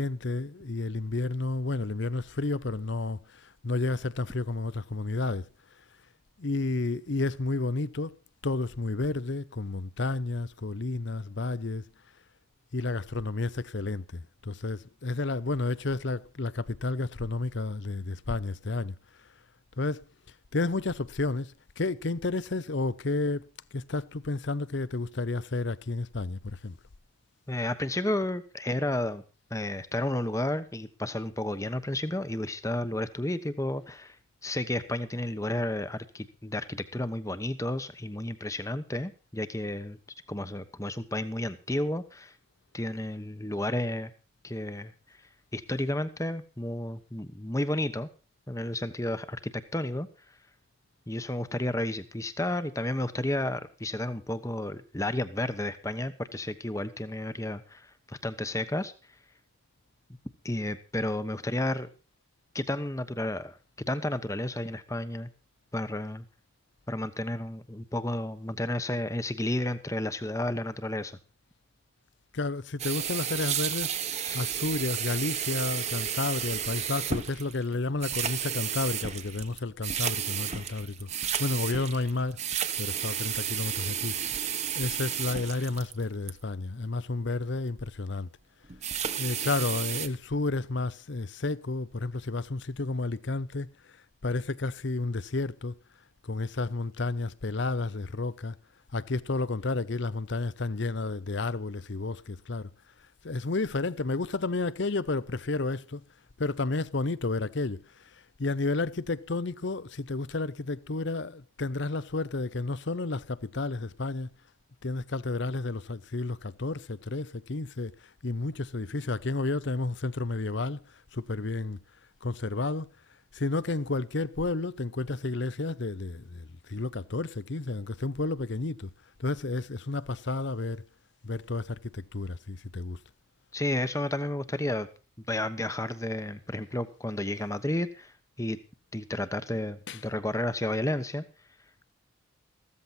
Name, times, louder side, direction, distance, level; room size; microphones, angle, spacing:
voice 1, 0.0-5.5 6.4-8.2 8.4-11.8 12.7-18.9 19.8-20.1 20.5-23.5 23.7-26.7 72.3-74.0 74.3-81.1 81.4-82.4 82.8-84.3 84.7-88.3 89.2-93.7 94.2-95.8 96.3-98.6 98.9-102.7 103.2-106.0 106.4-107.8 108.4-114.3 114.8-117.9 118.2-120.8 121.1-121.8 122.2-122.9 123.3-128.9 129.2-130.8 131.2-133.0 139.9-140.1, left 3 dB, 60° left, 0.7 m, -31 dB
voice 2, 27.5-29.2 29.5-34.2 34.4-40.0 40.3-42.3 42.7-44.1 44.4-44.9 45.5-48.1 48.5-50.1 51.1-58.9 60.4-61.9 62.5-63.6 63.9-65.3 65.7-66.3 66.9-71.2 74.2-74.5 133.5-134.9 135.3-138.1 138.4-138.6 138.9-141.2, left 1 dB, 15° left, 1.1 m, -32 dB
sound 1, 72.8-86.3 88.6-90.1, right 8 dB, 35° right, 1.1 m, -32 dB
15.0 x 14.0 x 4.2 m
head